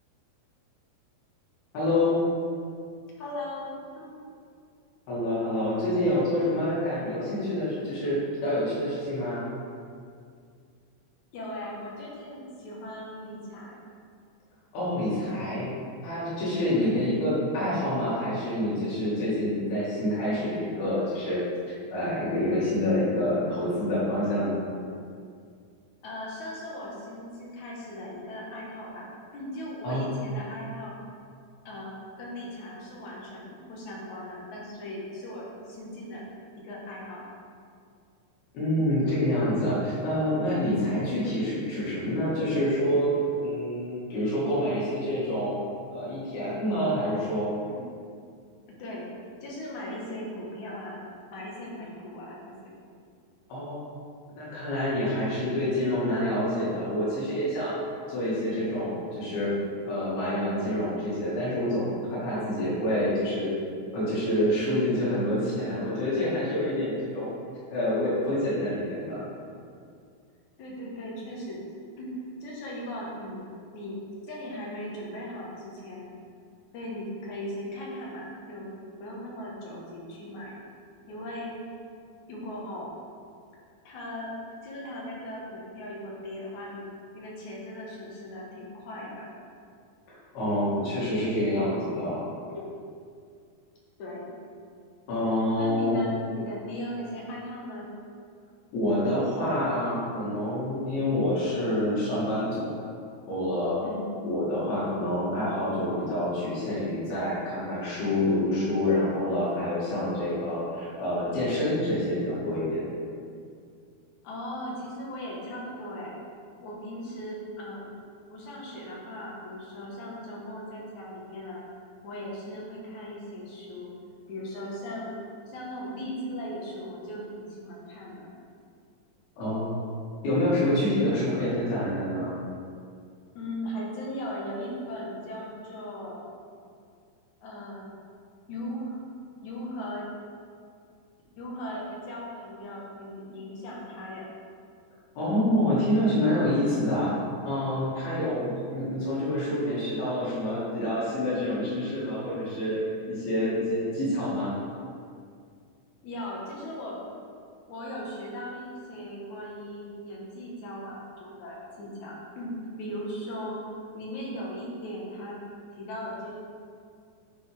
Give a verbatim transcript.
Hello，Hello，Hello，最近有做什么感有兴趣的，就是比较有趣的事情吗？有哎，我最近喜欢理财。哦，理财，它这是你的一个爱好吗？还是你就是最近在新开始的一个，就是呃一个一个新的一个投资的方向呢？呃，算是我新新开始的一个爱好吧。就我以哦前的爱好，呃，跟理财是完全不相关的，但所以是我新进的一个爱好。嗯，这个样子啊，呃，那理财具体是指什么呢？就是说，嗯，比如说购买一些这种呃 E T F 吗？还是说？对，就是买一些股票啊，买一些美股啊这些。哦，那看来你还是对金融蛮了解的。我其实也想做一些这种，就是呃玩一玩金融这些，但是我总害怕自己会就是呃就是输进去很多钱。我觉得这个还是有一点这种呃危风险在里面的。对对对，确实。就是说，如果嗯你在你还没准备好之前，对，你可以先看看嘛，就不用那么着急去买。因为如果哦，它就是它那个股票如果跌的话，你那个钱真的损失的挺快的。哦，确实是这个样子的。对，那你嗯，呢？你的你有哪些爱好呢？我的话，可能因为我是上班族嘛，然后了，嗯我的话可能爱好就比较局限于在看看书、读读书，然后了，还有像这个呃健身这些比较多一点。哦，其实我也差不多诶。我平时嗯不上学的话，比如说像周末在家里面啊，我也是会看一些书，比如说像像那种励志类的书，我就挺喜欢看的。哦，有没有什么具体的书可以分享一下呢？嗯，还真有诶，有一本叫做呃如如何如何一个交朋友可以影响他人。哦，听上去蛮有意思的。嗯，他有你你从这本书里面学到了什么比较新的这种知识吗？或者是一些一些技巧吗？有，就是我我有学到一些关于人际交往中的技巧。比如说里面有一点他提到的就。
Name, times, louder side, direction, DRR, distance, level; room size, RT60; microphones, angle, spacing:
voice 1, 1.7-2.2 5.1-9.4 14.7-15.7 16.0-21.4 21.9-24.6 29.8-30.0 38.5-45.6 45.9-47.6 53.5-53.8 54.4-57.7 58.1-59.5 59.8-63.5 63.9-67.3 67.7-69.2 90.3-92.2 95.1-96.0 98.7-102.8 103.3-103.8 104.2-112.8 129.4-129.8 130.2-132.4 145.2-147.1 147.4-152.8 153.1-154.6, left 1 dB, 85° left, -8 dB, 4.0 m, -27 dB
voice 2, 3.2-4.1 11.3-13.8 16.7-17.0 26.0-30.9 31.6-36.2 36.6-37.3 47.7-47.8 48.8-49.0 49.4-51.0 51.3-52.7 70.6-71.6 72.0-74.0 74.3-76.1 76.7-78.7 79.0-80.6 81.1-81.5 82.3-82.9 83.8-84.3 84.6-89.3 92.5-92.7 94.0-94.3 95.6-97.9 103.8-104.2 114.2-116.2 116.6-117.9 118.3-121.6 122.0-123.9 124.3-125.1 125.5-128.3 133.3-136.2 137.4-137.9 138.5-139.0 139.4-140.0 141.4-144.3 152.9-153.0 156.0-157.0 157.7-163.6 163.9-165.4 165.8-166.4, left 1 dB, 60° left, -4 dB, 2.4 m, -38 dB
9.5 x 5.0 x 3.5 m, 2.2 s
omnidirectional pair, 4.3 m